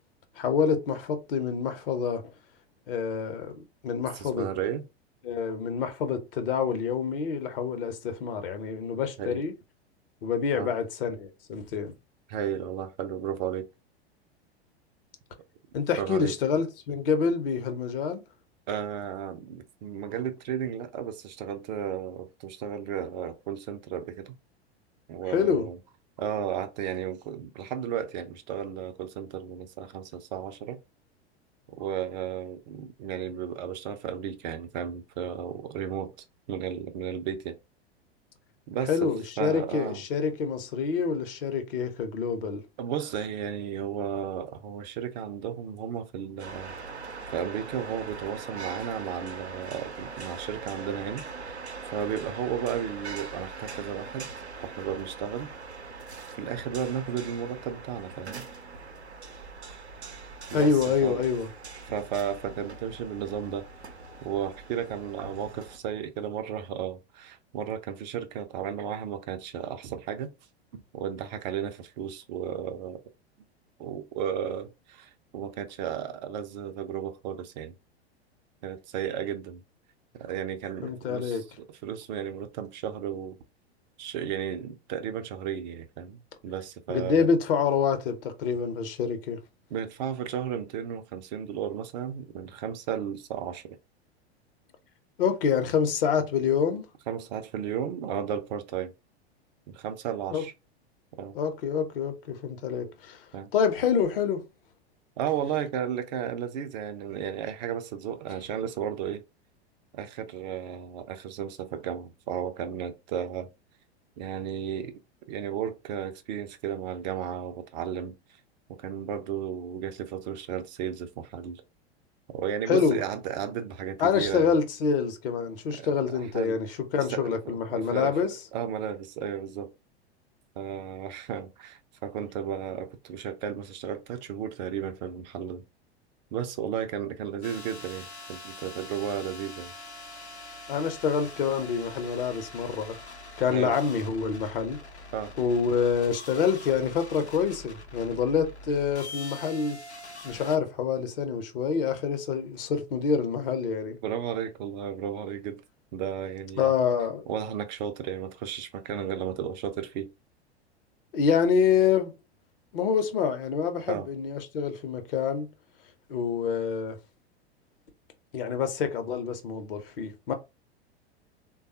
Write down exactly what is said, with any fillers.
حولت محفظتي من محفظة من محفظة من محفظة تداول يومي لحول لاستثمار، يعني إنه بشتري هي. وببيع آه. بعد سنة سنتين. هاي والله حلو، برافو عليك. أنت احكي لي، اشتغلت من قبل بهالمجال؟ آه في مجال التريدينج لأ، بس اشتغلت كنت بشتغل كول سنتر قبل كده و... حلو. اه قعدت يعني لحد دلوقتي يعني بشتغل كول سنتر من الساعة خمسة للساعة عشرة، و يعني ببقى بشتغل في أمريكا يعني فاهم، في ريموت من ال... من البيت يعني. بس حلو. ف الشركة آه. الشركة مصرية ولا الشركة هيك جلوبال؟ بص يعني هو هو الشركة عندهم هما في ال... في أمريكا، وهو بيتواصل معانا مع ال... مع الشركة عندنا هنا، فبيبقى هو بقى بيبقى محتاج كذا واحد، واحنا بقى بنشتغل في الآخر بقى بناخد المرتب بتاعنا فاهم. أيوة بس ف... أيوة أيوة ف... ف... فكانت بتمشي بالنظام ده. واحكي لك عن موقف سيء كده مرة. آه، مرة كان في شركة اتعاملنا معاها ما كانتش أحسن حاجة، واتضحك علينا في فلوس و... و... وما كانتش ألذ تجربة خالص يعني، كانت سيئة جدا. يعني كان فهمت فلوس عليك. فلوس يعني مرتب شهر و ش... يعني تقريبا شهرين يعني فاهم. بس ف قد إيه بيدفعوا رواتب تقريبا بالشركة؟ بيدفعوا في الشهر ميتين وخمسين دولار مثلا، من خمسة للساعة عشرة. أوكي، يعني خمس ساعات باليوم. خمس ساعات في اليوم، اه ده البارت تايم، من خمسة أوك- لعشرة. اه أوكي أوكي أوكي فهمت عليك. فاهم. طيب حلو حلو. اه والله كان كان لذيذة يعني، يعني أي حاجة بس تزق، عشان لسه برضه إيه آخر آه آخر سمستر في الجامعة، فهو كانت آه يعني يعني work experience كده مع الجامعة وبتعلم. وكان برضو جات لي فترة اشتغلت سيلز في محل. هو يعني بص حلو. عد- عدت بحاجات أنا كتيرة يعني. اشتغلت سيلز كمان. شو اشتغلت أنت حلو. يعني؟ شو كان است... شغلك في المحل؟ في... في... ملابس؟ اه ملابس، ايوه بالظبط. آه، فكنت ب... كنت بشغال، بس اشتغلت تلات شهور تقريبا في المحل ده. بس والله كان كان لذيذ جدا يعني، كانت تجربة لذيذة يعني. أنا اشتغلت كمان بمحل ملابس مرة. كان ايوه. لعمي هو المحل. اه واشتغلت يعني فترة كويسة، يعني ضليت آه، في المحل مش عارف حوالي سنة وشوي. آخر صرت مدير المحل يعني. برافو عليك والله، برافو عليك جدا. ده يعني ف واضح انك شاطر يعني، ما تخشش مكان غير لما تبقى شاطر فيه. يعني ما هو اسمع، يعني ما بحب اه إني أشتغل في مكان و آه، يعني بس هيك أضل بس موظف فيه. ما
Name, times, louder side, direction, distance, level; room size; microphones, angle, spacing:
voice 1, 0.4-2.2 2.9-4.5 5.2-9.5 10.2-11.9 15.7-18.2 25.3-25.7 38.9-42.6 60.5-61.5 80.8-81.4 86.9-89.4 95.2-96.9 100.3-100.4 101.3-103.2 103.5-104.4 122.7-123.0 124.0-128.4 140.7-143.0 143.4-144.8 145.4-149.8 150.2-154.0 156.6-157.3 161.1-162.1 162.7-165.5 166.1-167.0 168.3-170.3, left 6 dB, 55° left, 0.8 m, -27 dB
voice 2, 4.1-4.8 9.2-9.4 10.5-10.7 12.3-13.7 16.0-16.3 18.7-24.4 25.1-25.8 26.2-30.8 31.7-36.1 36.5-37.5 38.7-39.1 39.4-40.0 42.8-46.7 47.3-51.6 51.9-54.3 54.6-55.5 56.4-58.4 60.5-60.7 61.0-61.2 61.9-63.6 64.2-70.3 70.7-73.0 73.8-77.7 78.6-79.6 80.2-81.4 81.8-83.4 84.0-87.3 89.7-93.8 97.1-98.9 99.7-100.5 101.2-101.4 103.3-103.5 105.2-109.2 109.9-113.5 114.2-114.9 115.3-118.2 118.7-121.6 122.3-124.5 125.8-126.6 127.1-129.7 130.6-135.6 136.3-139.7 143.5-143.7 145.1-145.3 154.0-155.6 155.9-156.7 157.3-160.1 163.9-164.1, right 9 dB, 45° right, 0.5 m, -34 dB
sound 1, 46.4-65.8, right 4 dB, 85° right, 0.7 m, -42 dB
sound 2, 137.4-150.6, left 2 dB, 90° left, 0.7 m, -44 dB
3.3 x 2.3 x 2.7 m
figure-of-eight pair, 90°, 33 cm